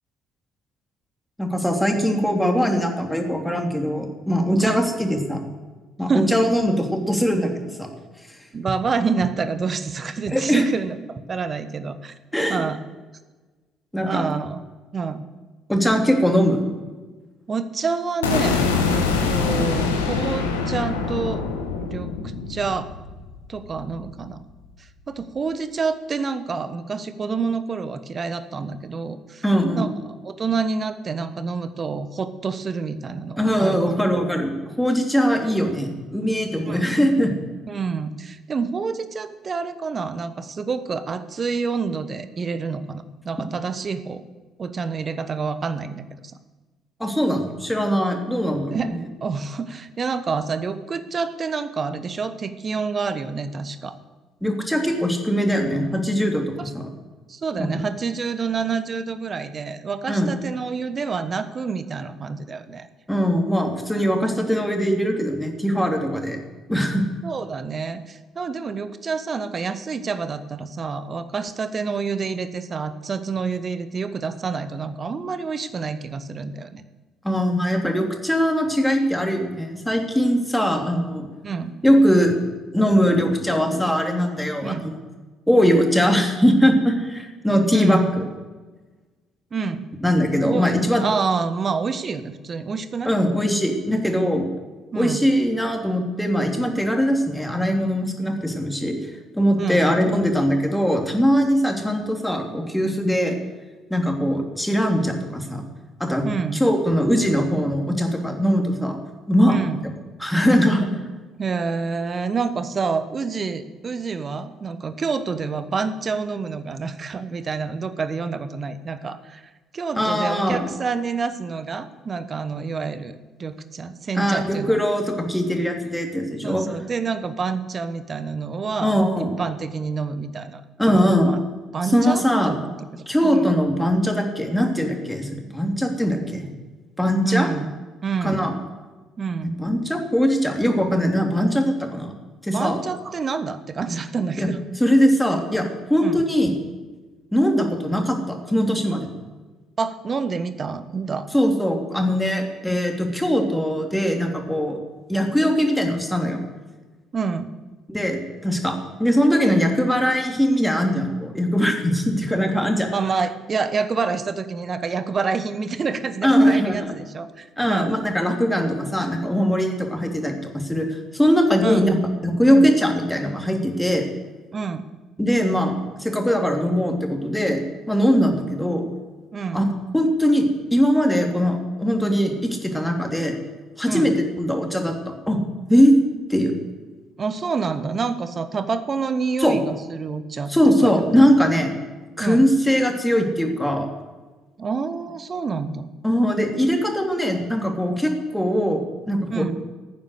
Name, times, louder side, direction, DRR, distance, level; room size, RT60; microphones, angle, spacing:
voice 1, 1.4-5.4 6.0-7.5 7.8-7.9 10.3-10.6 12.3-12.6 13.9-14.2 15.7-16.7 29.4-29.9 33.4-34.5 34.8-37.3 47.0-48.8 54.4-56.9 57.6-57.7 60.1-60.3 63.1-66.4 66.7-67.0 77.2-81.3 81.8-82.4 82.7-85.0 85.5-88.0 90.0-91.0 93.0-94.5 94.9-99.0 99.3-103.3 103.9-105.6 106.0-106.3 106.6-109.0 109.3-109.6 110.2-110.9 120.0-120.6 124.1-126.7 128.8-129.3 130.8-131.3 131.9-132.5 133.1-136.5 137.0-137.5 138.2-138.5 139.6-142.1 142.4-142.8 144.4-144.5 144.8-146.5 147.3-149.1 151.3-154.8 155.1-156.4 157.9-162.9 166.2-166.9 167.6-172.0 172.2-174.1 175.2-177.6 177.9-178.9 179.5-179.6 179.9-183.4 183.8-184.9 185.3-185.4 185.7-186.0 186.3-186.5 189.4-189.6 190.5-191.7 192.2-193.9 196.0-199.5, equal, 5° left, 3 dB, 2.9 m, -21 dB
voice 2, 6.1-6.4 8.5-12.1 12.5-12.8 14.0-14.6 14.9-15.2 17.5-21.4 21.8-22.9 23.5-24.4 24.8-29.4 29.7-33.8 36.7-36.9 37.7-44.2 44.6-46.4 48.7-54.0 57.3-62.9 64.0-64.1 67.2-76.8 81.4-81.7 84.6-84.9 87.7-88.1 89.5-89.9 90.4-93.1 94.9-95.3 99.6-99.9 106.2-106.6 109.5-109.9 111.4-124.8 126.4-130.6 130.9-131.5 131.7-132.9 133.2-133.5 137.2-137.7 138.0-138.5 139.2-139.6 142.5-144.6 146.0-146.2 149.8-151.3 157.1-157.5 162.9-168.0 171.6-171.9 172.5-172.7 174.5-174.9 179.3-179.7 183.8-184.1 187.2-190.5 190.8-190.9 192.2-192.5 194.6-195.9 199.3-199.5, right 5 dB, 35° right, 12 dB, 1.2 m, -28 dB
sound 1, 18.2-24.3, left 4 dB, 80° left, 1.4 m, -24 dB
16.5 x 9.4 x 6.5 m, 1.3 s
figure-of-eight pair, 50°, 0 cm